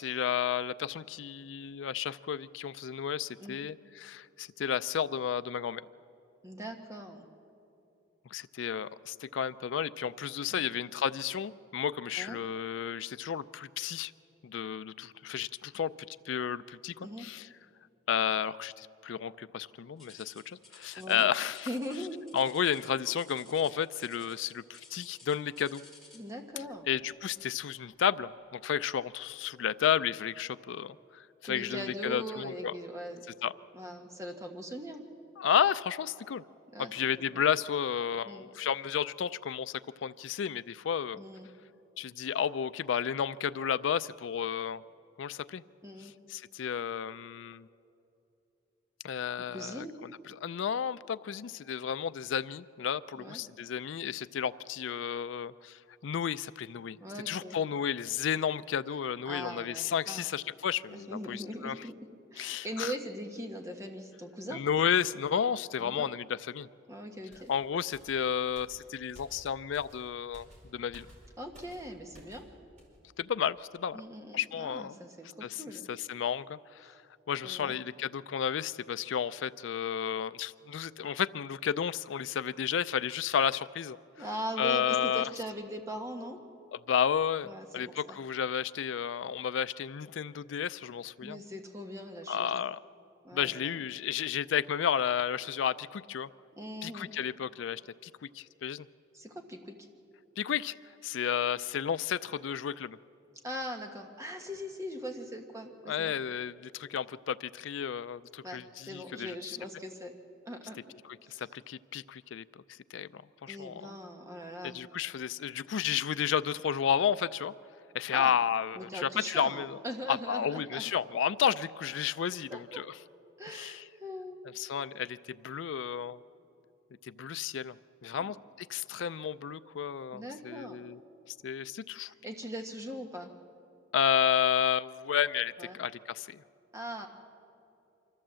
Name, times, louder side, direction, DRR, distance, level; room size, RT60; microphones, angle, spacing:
voice 1, 0.0-5.8 8.3-14.1 14.4-15.9 16.3-17.5 18.1-21.7 22.3-25.8 26.9-32.7 33.4-33.5 35.4-36.4 36.9-41.2 42.0-44.8 45.2-45.6 46.3-47.7 49.0-49.9 50.3-57.0 57.3-61.8 62.4-62.9 64.5-66.7 67.5-70.5 70.7-71.1 73.2-74.0 74.3-74.9 75.4-75.6 75.9-76.9 77.3-84.0 84.6-85.3 86.7-91.4 92.3-92.8 93.3-96.3 96.8-98.9 100.4-100.7 101.0-103.0 105.9-109.6 111.1-112.4 112.9-113.9 114.6-117.5 117.9-119.8 120.1-122.9 123.5-123.8 124.6-126.2 127.0-127.8 128.0-131.0 131.4-132.1 133.9-136.4, left 8 dB, 80° left, 16 dB, 0.4 m, -32 dB
voice 2, 6.4-7.3 10.5-10.7 12.2-12.4 17.0-17.3 20.9-21.3 21.7-22.2 26.1-26.9 31.4-33.2 33.7-35.0 36.7-36.9 37.3-37.4 38.2-38.5 41.1-41.5 45.8-46.1 49.5-49.9 53.1-53.4 57.0-57.6 59.2-60.3 60.9-64.6 65.8-66.1 66.9-67.5 71.4-72.5 73.9-75.9 77.4-77.8 84.2-86.4 87.4-88.2 91.2-92.5 93.2-93.8 96.6-97.1 99.1-99.7 103.4-106.1 108.4-108.6 108.9-110.1 110.4-110.8 111.2-111.4 113.5-114.8 118.1-118.3 118.7-120.9 122.5-122.8 123.4-124.4 128.2-128.3 130.1-130.8 132.0-133.3 135.6-135.8 136.7-137.1, equal, 15° right, 3 dB, 1.4 m, -41 dB
sound 1, 20.0-26.4 27.3-27.6 28.1-28.2 28.9-29.0, left 3 dB, ahead, 2.8 m, -55 dB
sound 2, 67.3-72.5 72.8-73.0, equal, 40° right, 4.7 m, -55 dB
25.0 x 14.0 x 7.5 m, 2.8 s
head